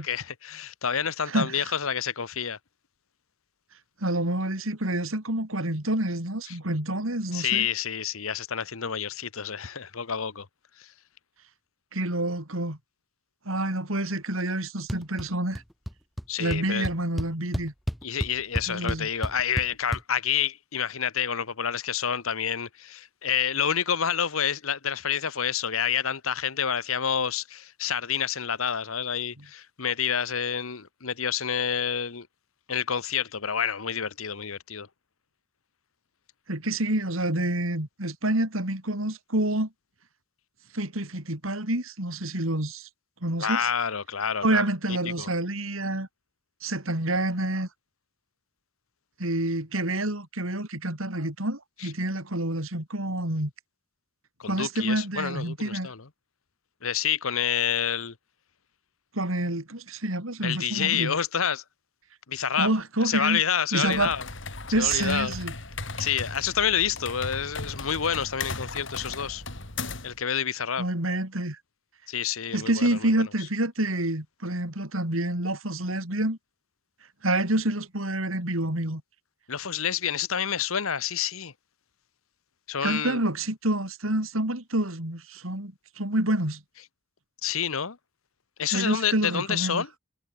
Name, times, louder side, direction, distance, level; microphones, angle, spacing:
voice 1, 0.0-2.6 6.5-6.6 7.3-10.5 10.8-10.9 16.3-16.9 18.0-32.3 32.7-34.9 43.4-44.6 44.9-45.3 51.8-51.9 54.4-56.0 56.8-58.1 60.4-61.6 62.3-62.7 63.0-64.3 64.8-65.4 66.0-69.4 70.0-70.8 72.1-73.1 79.5-81.5 82.7-83.2 87.4-88.0 88.6-89.9, left 8 dB, 85° left, 1.2 m, -28 dB
voice 2, 1.2-1.7 4.0-7.7 11.9-12.8 13.4-15.6 16.4-17.7 18.7-19.1 36.5-39.7 40.7-42.9 43.2-43.7 44.4-46.1 46.6-47.7 49.2-53.5 54.5-55.9 59.1-61.1 62.6-63.4 63.7-64.1 64.7-65.5 66.0-66.1 70.8-71.6 72.5-76.4 77.2-79.0 82.8-86.6 88.7-89.8, right 1 dB, 80° right, 4.9 m, -28 dB
sound 1, 14.9-15.3 15.5-16.3 16.5-20.0, equal, ahead, 4.7 m, -30 dB
sound 2, 63.8-70.2, left 3 dB, 60° left, 4.2 m, -37 dB
head